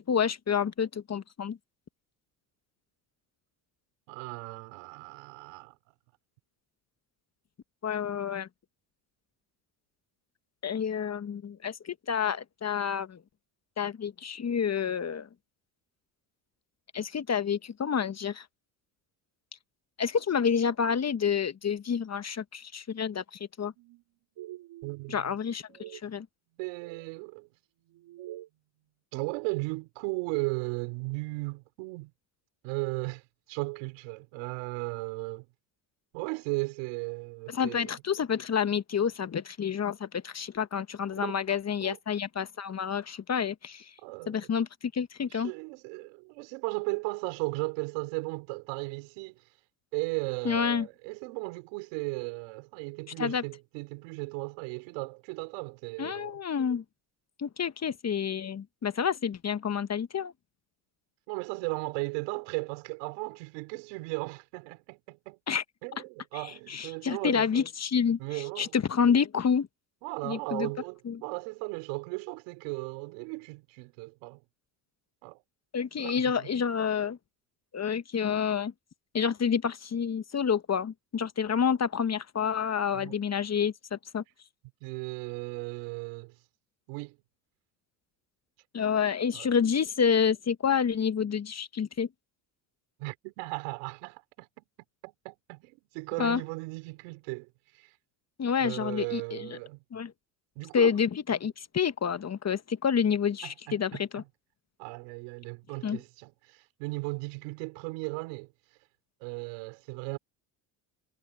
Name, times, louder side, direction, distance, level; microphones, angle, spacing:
voice 1, 0.0-1.6 7.8-8.5 10.6-13.2 13.8-15.3 16.9-18.4 20.0-23.7 25.1-26.3 37.5-43.9 44.3-45.5 50.4-50.9 53.2-53.4 56.0-56.8 57.4-60.3 65.5-65.6 66.7-69.7 70.2-70.7 71.1-71.2 75.7-77.2 77.7-78.7 79.1-84.2 88.7-92.1 96.2-96.4 98.4-99.5 99.9-100.1 100.7-104.2 105.8-106.0, left 7 dB, 30° left, 1.2 m, -29 dB
voice 2, 4.1-5.8 24.8-25.4 26.6-27.5 29.1-32.1 32.6-33.2 33.5-35.5 36.1-37.9 41.2-41.3 41.8-42.0 44.0-44.5 45.3-49.4 49.9-56.4 61.3-65.5 65.8-67.6 68.2-68.7 70.0-74.4 75.2-75.4 76.0-76.5 82.9-83.2 84.8-86.4 86.9-87.2 89.3-89.5 93.0-94.6 95.0-97.9 98.6-99.8 100.5-101.0 103.4-104.3 104.8-108.5 109.2-110.2, right 28 dB, 85° right, 4.6 m, -36 dB
sound 1, 23.8-24.0 24.4-25.2 25.7-26.0 26.5-27.1 27.8-28.6, right 14 dB, 65° right, 3.2 m, -46 dB
supercardioid pair, 75°, 49 cm